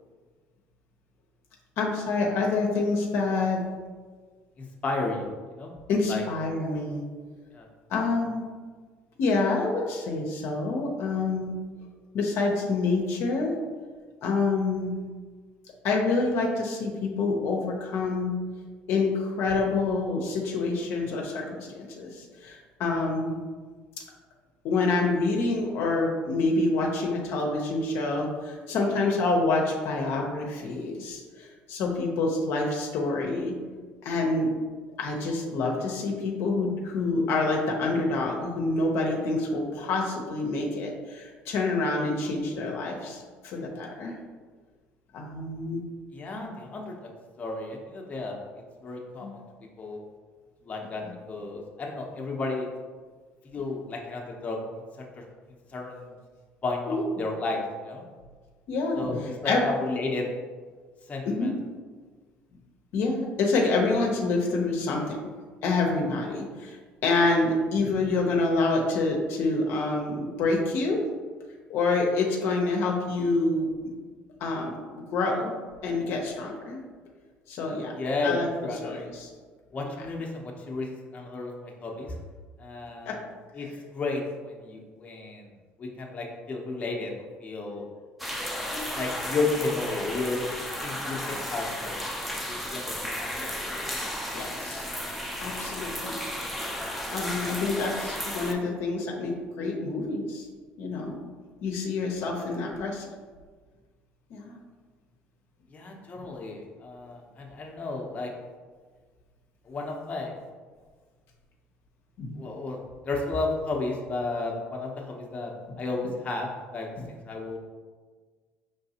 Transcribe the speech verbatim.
I'm sorry, are there things that Inspire you, you know? Like, inspire me? yeah. Um, yeah, I would say so. Um, besides nature, um, I really like to see people who overcome incredible situations or circumstances. Um, when I'm reading or maybe watching a television show, sometimes I'll watch biographies, so people's life story, and I just love to see people who, who are like the underdog, who nobody thinks will possibly make it, turn around and change their lives for the better. Um, Yeah, the underdog story. I think that that it's very common to people to like that because I don't know, everybody feel like an underdog in certain in certain point of their lives, you know? yeah, So it's like a ev- related sentiment. yeah, it's like everyone's lived through something. Everybody, and either you're going to allow it to to um, break you, or it's going to help you um, grow and get stronger. So yeah, Yeah, I that's like true. those Actually, stories. watching Yeah. movies and watch series is another of my hobbies, and it's great when you when we can like feel related or feel like you're capable, you're into the character. You, you understand? Yeah. Absolutely. Um, I think that's one of the things that make great movies. You know, you see yourself in that person. Yeah. Yeah, totally. Uh, and I don't know, like one of my well, well, there's a lot of hobbies, but one of the hobbies that I always had, like since I was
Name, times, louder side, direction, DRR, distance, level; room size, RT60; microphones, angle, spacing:
voice 1, 1.8-3.6 5.9-7.0 7.9-8.4 9.2-11.6 12.1-13.5 14.2-15.1 15.8-18.4 18.9-23.4 24.6-33.6 34.0-34.5 35.0-44.1 45.1-45.8 49.2-49.3 51.0-51.2 56.9-57.0 58.7-59.6 61.2-61.5 62.9-65.2 65.6-66.8 67.0-71.0 71.7-73.9 74.4-75.5 75.8-76.8 77.5-77.9 78.2-78.5 78.8-79.3 83.0-83.2 83.6-83.7 88.7-88.9 94.3-94.9 95.4-96.2 97.1-100.5 100.8-101.2 101.6-103.1 104.3-104.6 106.1-106.2 112.2-112.3 117.0-117.1, left 3 dB, 70° left, 0 dB, 0.7 m, -27 dB
voice 2, 4.6-5.7 6.1-6.2 7.5-7.7 46.1-47.0 47.4-48.3 48.8-49.4 49.8-50.0 50.6-51.0 51.3-52.7 53.4-54.6 55.0-55.1 55.7-56.1 56.6-58.0 59.0-60.3 61.1-61.5 77.9-79.0 79.7-82.2 82.6-83.2 83.5-83.7 83.9-85.5 85.8-87.1 87.4-87.9 88.9-90.5 90.8-91.2 91.5-92.0 92.4-93.5 105.7-108.3 109.6-110.3 112.3-112.8 113.0-115.5 115.8-117.6, left 3 dB, 30° left, -1 dB, 0.7 m, -32 dB
sound 1, 88.2-98.5, equal, ahead, 0.6 m, -34 dB
4.5 x 3.3 x 2.8 m, 1.5 s
supercardioid pair, 100°, 5 cm